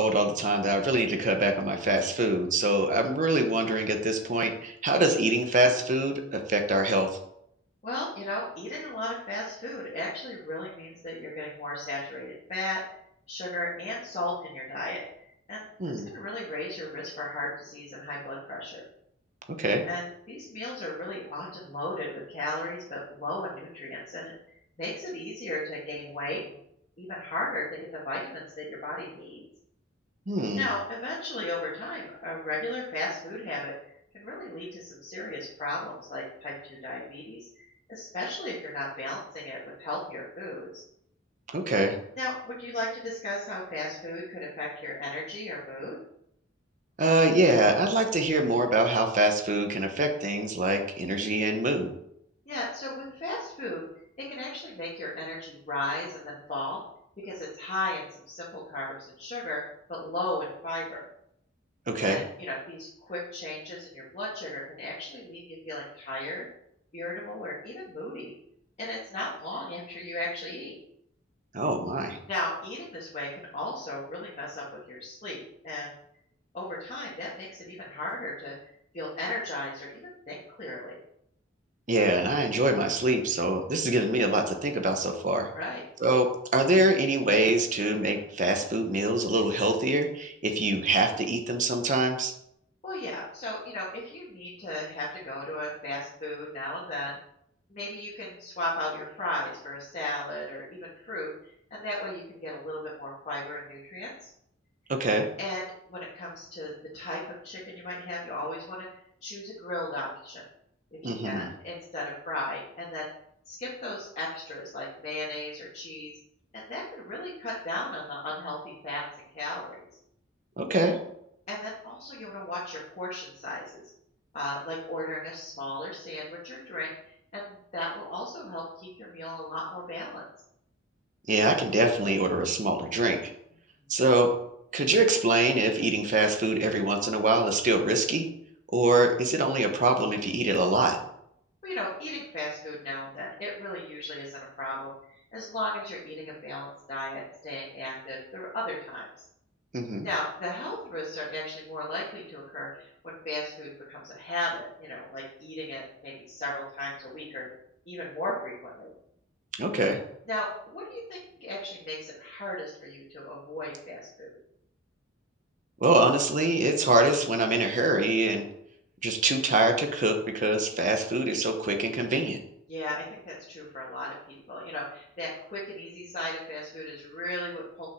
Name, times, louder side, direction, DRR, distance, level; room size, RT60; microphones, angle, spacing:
voice 1, 0.0-7.1 15.8-16.1 19.6-19.8 30.3-30.6 41.5-41.9 47.0-51.9 61.9-62.2 71.5-72.2 81.9-85.5 86.0-92.3 104.9-105.3 111.0-111.5 120.6-120.9 131.3-133.3 133.9-134.3 134.7-138.3 138.7-141.0 149.7-150.1 159.6-160.0 165.8-168.5 169.0-172.4, right 2 dB, 45° right, 6 dB, 1.2 m, -24 dB
voice 2, 7.8-13.0 13.3-18.8 19.8-26.6 27.0-29.4 30.6-33.7 34.1-40.8 42.2-46.0 52.5-53.9 54.2-56.8 57.2-59.6 59.9-61.0 62.0-66.5 66.9-68.3 68.8-70.8 72.3-75.9 76.5-78.5 78.9-81.0 85.5-85.8 92.8-97.2 97.7-104.3 105.4-108.9 109.2-110.4 111.0-113.1 113.4-116.1 116.5-119.8 121.5-123.8 124.3-126.9 127.3-130.2 141.6-149.0 150.0-157.5 157.9-158.9 160.3-164.3 172.7-177.9, left 1 dB, 35° left, -7 dB, 2.2 m, -36 dB
6.4 x 5.5 x 6.5 m, 0.73 s
head